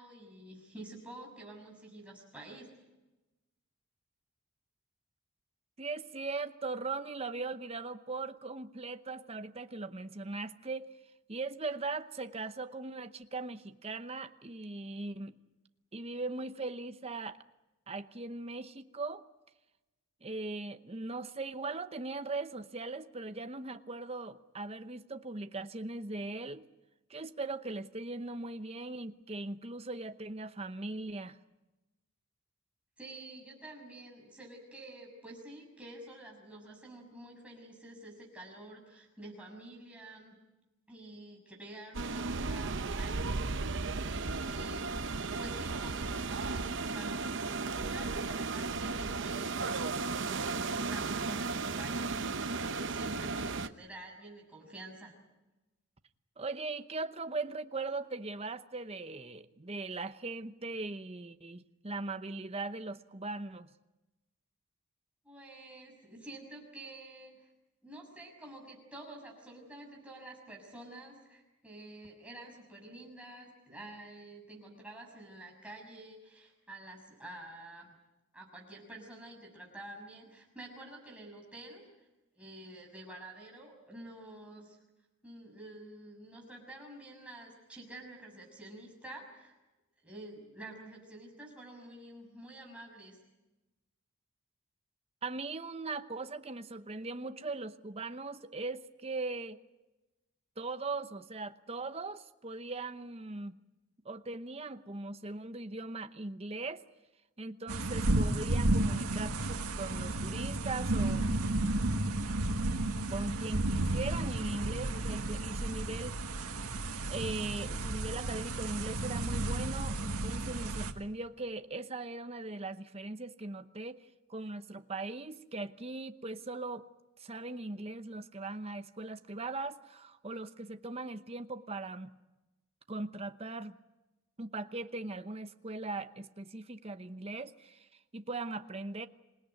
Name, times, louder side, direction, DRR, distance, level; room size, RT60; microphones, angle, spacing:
voice 1, 0.0-2.7 33.0-40.4 40.9-55.1 65.2-67.5 67.8-77.9 78.3-81.9 82.3-84.8 85.2-89.5 90.0-93.2, right 1 dB, 5° right, -1 dB, 6.6 m, -49 dB
voice 2, 5.8-10.9 11.3-15.3 15.9-17.4 17.9-19.2 20.2-26.6 27.1-31.4 56.4-63.7 95.2-99.6 100.6-103.6 104.0-106.8 107.4-111.2 113.1-116.1 117.1-124.0 124.3-126.9 127.2-132.1 132.9-133.8 134.4-139.1, right 3 dB, 25° right, 9 dB, 0.9 m, -39 dB
sound 1, 41.9-53.7, right 3 dB, 55° right, 0.8 m, -35 dB
sound 2, 107.7-120.9, right 2 dB, 85° right, 1.7 m, -32 dB
26.5 x 18.0 x 9.3 m, 1.0 s
head